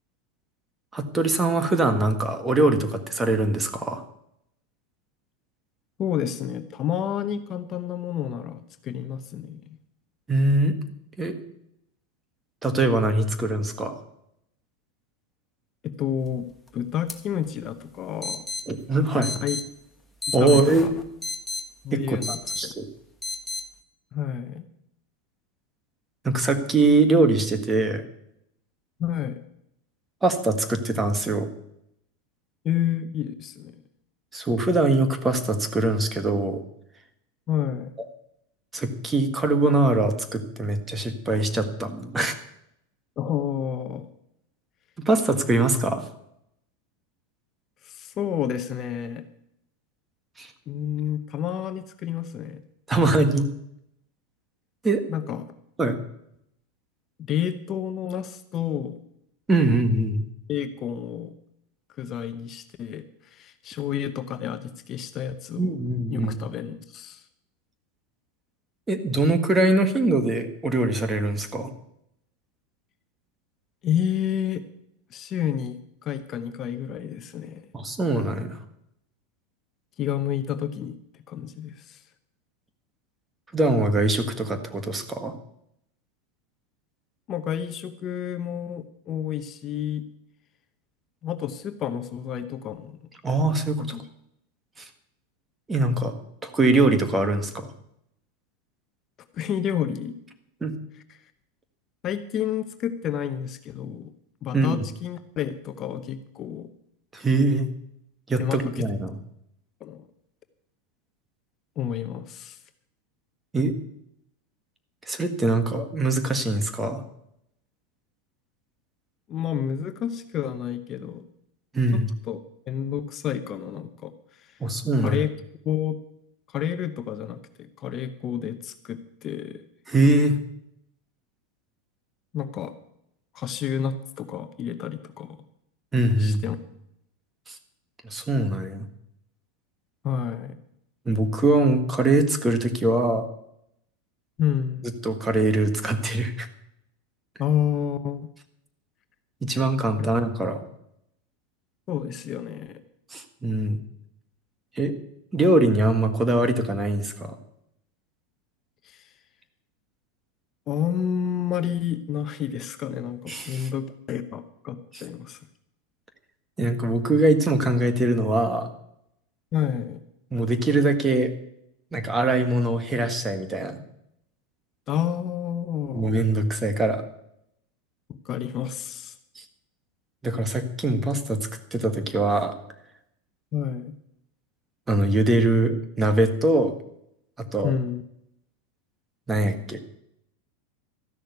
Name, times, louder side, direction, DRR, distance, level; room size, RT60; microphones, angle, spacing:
voice 1, 0.9-4.0 10.3-10.8 11.2-11.3 12.6-14.0 18.7-19.3 20.3-20.9 21.9-22.9 26.2-28.0 30.2-31.5 34.3-36.6 38.7-42.3 45.0-46.0 50.4-50.5 52.9-53.5 54.8-55.0 55.8-56.0 59.5-60.2 65.6-66.3 68.9-71.7 77.7-78.6 83.5-85.3 93.2-94.0 95.7-96.1 96.4-97.7 100.6-100.7 104.5-104.9 107.1-107.6 108.3-109.1 113.5-113.7 115.1-117.0 121.7-122.1 124.6-125.2 129.9-130.4 135.9-136.5 137.5-137.6 138.0-138.9 141.0-143.3 144.8-146.5 149.4-150.6 153.1-153.8 154.7-154.9 155.3-157.3 163.3-163.7 166.6-168.7 170.3-171.3 171.9-173.8 175.9-177.0 179.3-179.4 180.2-182.6 184.9-186.7 187.4-187.7 189.3-189.8, right 2 dB, 15° right, 8 dB, 1.6 m, -23 dB
voice 2, 6.0-9.6 15.8-18.4 19.2-19.6 20.3-20.9 21.8-22.7 24.1-24.6 29.0-29.4 32.6-33.8 37.5-37.9 43.2-44.1 47.8-49.3 50.7-52.6 55.1-55.5 57.2-59.0 60.5-61.3 62.0-63.0 63.3-65.8 66.1-67.3 73.8-74.6 75.1-77.6 80.0-81.0 81.3-82.0 87.3-90.1 91.2-93.0 93.8-93.9 99.3-100.2 102.0-104.1 104.4-106.7 108.4-108.8 109.8-110.1 111.8-112.6 119.3-121.3 121.9-122.0 122.3-122.4 122.7-124.5 125.0-125.3 125.6-126.0 126.5-129.6 132.3-132.7 133.3-135.4 136.2-136.6 140.0-140.6 144.4-144.9 147.4-148.3 151.9-152.8 158.8-159.1 160.7-165.4 169.5-170.0 174.9-176.1 178.1-179.2 183.5-183.9 187.6-188.0, left 9 dB, 35° left, 9 dB, 0.9 m, -29 dB
sound 1, 17.1-17.2 17.4-17.5 18.2-18.6 19.2-19.6 20.2-21.6 22.2-22.6 23.2-23.6, left 3 dB, 5° left, 1.5 m, -31 dB
13.5 x 6.4 x 9.4 m, 0.76 s
supercardioid pair, 120°, 0 cm